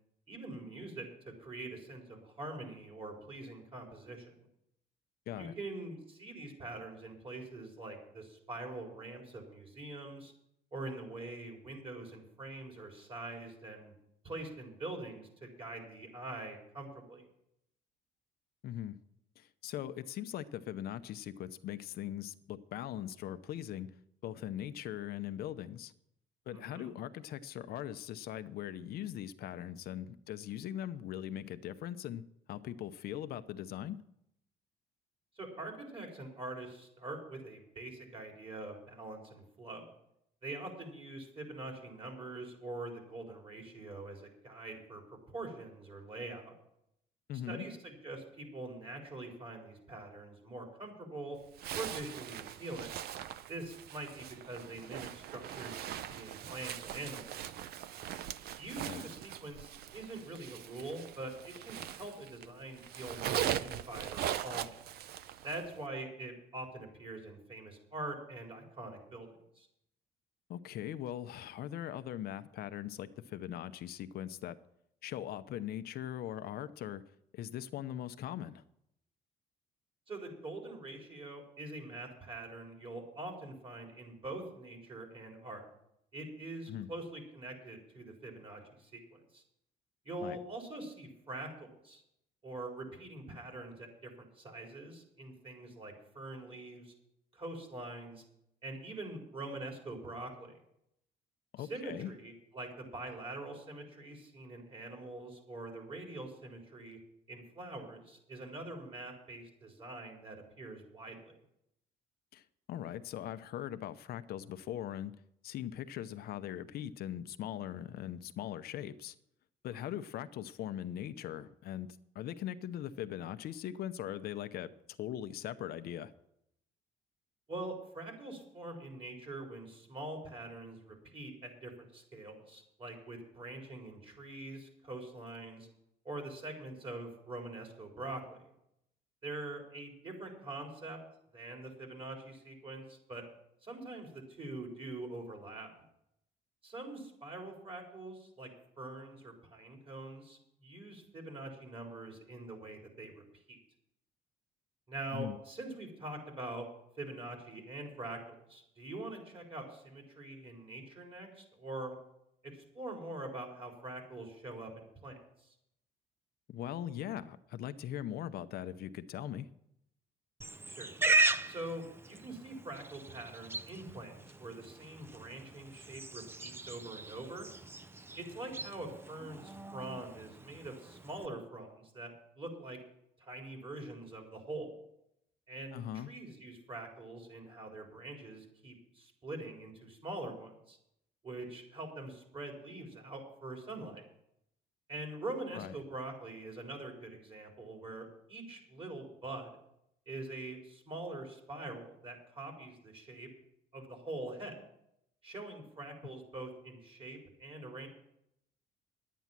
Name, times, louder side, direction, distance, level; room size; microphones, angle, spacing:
voice 1, 0.3-4.3 5.4-10.3 10.7-13.9 14.2-17.3 26.5-26.9 35.4-39.9 40.4-45.0 45.3-46.5 47.5-51.4 51.7-52.9 53.5-57.5 58.6-64.8 65.4-69.7 80.1-85.7 86.1-89.4 90.0-92.0 92.4-96.9 97.3-98.2 98.6-100.6 101.6-107.0 107.3-111.3 127.5-135.7 136.0-138.5 139.2-141.0 141.3-143.2 143.6-145.7 146.6-148.5 148.8-153.6 154.9-156.7 157.0-162.0 162.4-165.2 170.7-171.0 171.5-177.5 178.2-182.8 183.2-184.7 185.5-190.8 191.2-194.0 194.9-199.5 200.1-203.3 203.7-204.6 205.2-207.9, right 2 dB, 35° right, 4.4 m, -44 dB
voice 2, 18.6-19.0 19.4-23.9 24.2-25.9 26.5-32.2 32.5-34.0 47.3-47.6 58.8-59.1 70.5-74.6 75.0-77.0 77.3-78.6 86.7-86.9 90.2-90.4 101.5-102.1 112.3-115.2 115.4-119.1 119.6-121.9 122.1-126.1 155.1-155.4 166.5-169.5 185.7-186.1 195.5-195.7, left 11 dB, 65° left, 0.8 m, -40 dB
Zipper (clothing), 51.6-62.5 62.8-65.7, right 11 dB, 65° right, 0.6 m, -40 dB
Livestock farm animals working animals, 170.4-181.3, right 2 dB, 15° right, 0.5 m, -37 dB
11.0 x 9.4 x 7.5 m
cardioid pair, 110°, 17 cm